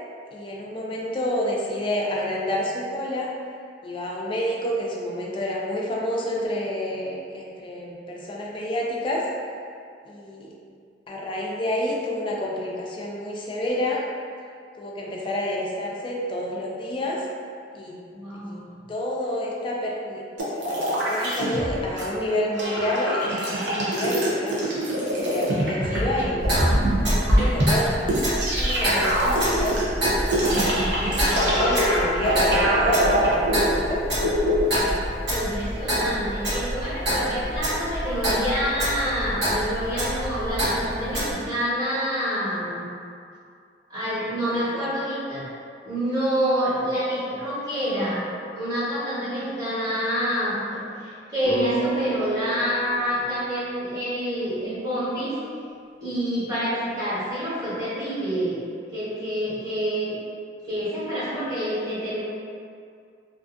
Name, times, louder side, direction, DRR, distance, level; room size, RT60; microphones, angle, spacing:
voice 1, 0.3-3.3 3.8-9.3 10.1-10.5 11.1-14.0 14.8-17.2 17.7-18.0 18.3-18.6 18.9-24.6 25.1-29.8 30.3-33.3 33.6-34.0 44.5-44.9, left 1 dB, 30° left, -2 dB, 0.3 m, -29 dB
voice 2, 18.1-18.8 35.3-42.9 43.9-45.5 45.8-48.3 48.5-55.4 56.0-58.6 58.9-60.1 60.6-62.2, equal, 20° right, -11 dB, 0.9 m, -27 dB
sound 1, 20.4-22.0 22.3-34.8, equal, 85° right, 0.6 m, -24 dB
Clock, 26.4-41.3, equal, 70° right, 1.0 m, -27 dB
sound 2, 51.4-55.7, right 3 dB, 10° left, 0.8 m, -35 dB
2.4 x 2.4 x 2.4 m, 2.3 s
head